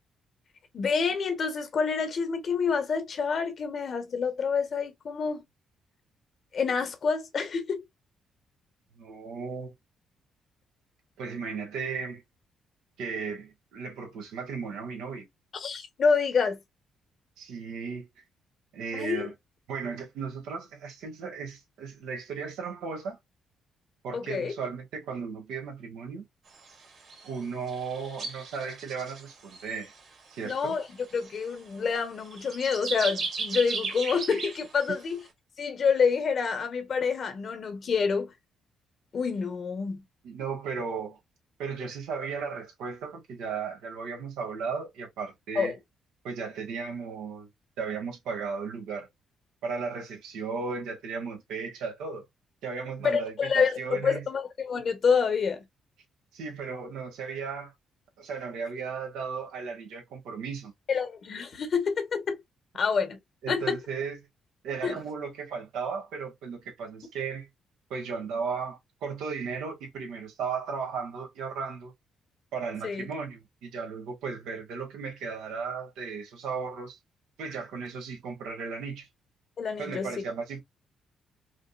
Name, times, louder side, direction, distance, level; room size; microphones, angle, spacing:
voice 1, 0.7-5.4 6.5-7.8 15.5-16.6 18.9-19.3 24.1-24.5 30.4-30.9 31.1-35.2 35.6-38.3 39.1-40.0 45.5-45.7 53.0-55.7 60.9-62.4 62.7-63.2 63.5-63.8 64.8-65.1 72.8-73.1 79.6-80.2, left 5 dB, 55° left, 1.3 m, -27 dB
voice 2, 8.9-9.7 11.2-12.2 13.0-15.3 17.4-18.1 18.7-19.3 19.7-23.2 24.0-26.3 27.2-29.9 30.3-30.8 34.9-35.0 40.2-41.2 41.6-45.7 46.2-47.5 47.8-49.1 49.6-52.3 52.6-54.3 56.3-57.7 58.2-60.7 63.4-64.2 64.6-67.5 67.9-71.9 72.5-77.0 77.4-79.1 79.8-80.6, right 5 dB, 85° right, 1.6 m, -35 dB
sound 1, 26.5-26.7 27.0-27.4 27.7-29.9 30.3-31.4 32.3-35.0, right 4 dB, 50° right, 1.9 m, -36 dB
5.0 x 2.2 x 2.5 m
cardioid pair, 90°, 0 cm